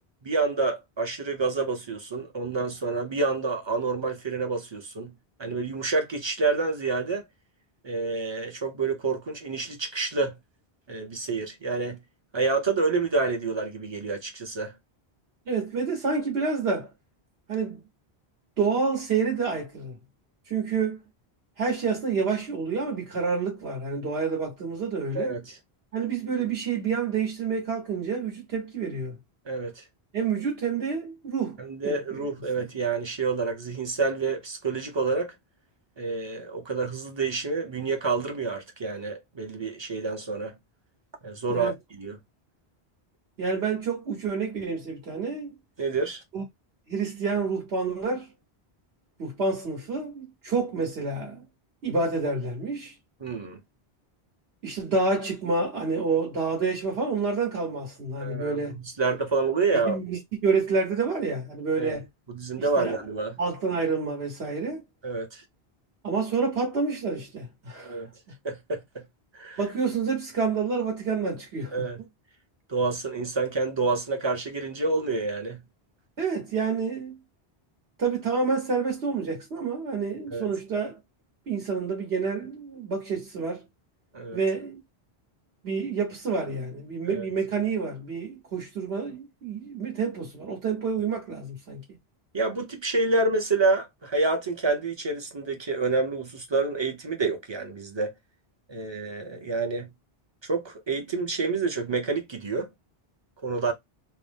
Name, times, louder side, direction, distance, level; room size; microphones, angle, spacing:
voice 1, 0.2-5.1 5.4-7.2 7.8-10.4 10.9-12.0 12.3-14.7 25.2-25.6 29.5-29.8 31.6-35.3 36.0-40.5 41.2-42.2 45.8-46.2 53.2-53.6 58.2-60.0 61.8-62.0 62.3-63.4 65.0-65.4 67.8-68.1 68.4-69.0 69.3-69.6 71.7-72.0 72.7-75.6 80.3-80.5 84.1-84.4 87.1-87.2 92.3-98.1 98.7-99.9 100.4-102.7 103.4-103.7, right 3 dB, 35° right, 0.5 m, -28 dB
voice 2, 15.5-16.9 17.5-17.8 18.6-20.0 20.5-21.0 21.6-25.4 25.9-29.2 30.1-32.3 32.6-32.7 41.5-41.7 43.4-45.5 46.3-46.4 46.9-48.3 49.2-51.4 51.8-52.9 54.6-58.8 59.7-62.0 62.6-63.0 63.4-64.8 66.0-68.0 69.6-71.9 76.2-77.2 78.0-81.0 81.5-83.6 84.3-84.8 85.6-91.8, right 4 dB, 75° right, 1.3 m, -28 dB
2.7 x 2.0 x 3.3 m
omnidirectional pair, 1.1 m